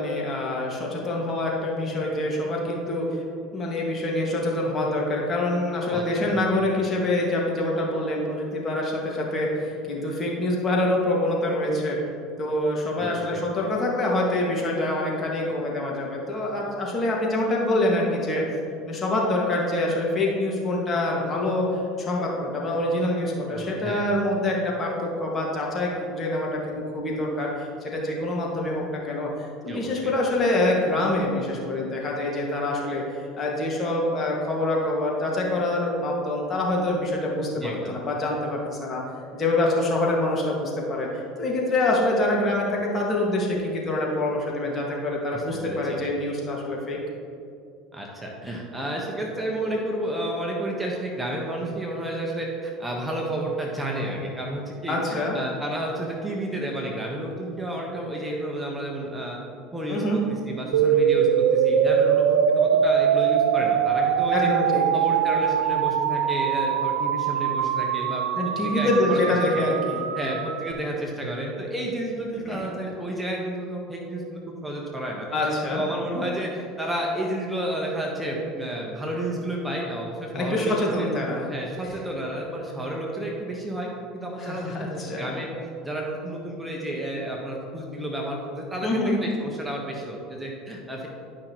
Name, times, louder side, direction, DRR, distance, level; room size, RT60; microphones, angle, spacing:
voice 1, 0.0-3.2 3.5-12.0 12.4-18.4 18.9-21.7 22.0-39.0 39.3-41.1 41.4-47.0 54.9-55.4 59.9-60.2 64.3-64.8 68.3-70.0 72.5-72.7 75.3-75.8 80.3-81.4 81.8-81.9 84.4-85.3 88.8-89.2, left 1 dB, 30° left, -2 dB, 2.0 m, -25 dB
voice 2, 5.9-6.5 13.0-13.4 23.5-24.0 29.7-30.1 37.6-37.9 45.3-46.0 47.9-59.4 59.7-64.5 64.9-69.2 69.5-69.7 70.1-81.1 81.5-85.5 85.8-91.1, right 1 dB, 10° right, -2 dB, 1.3 m, -31 dB
sound 1, 60.7-70.7, right 8 dB, 75° right, 0.4 m, -22 dB
11.5 x 5.7 x 3.1 m, 2.4 s
hypercardioid pair, 80°, 0 cm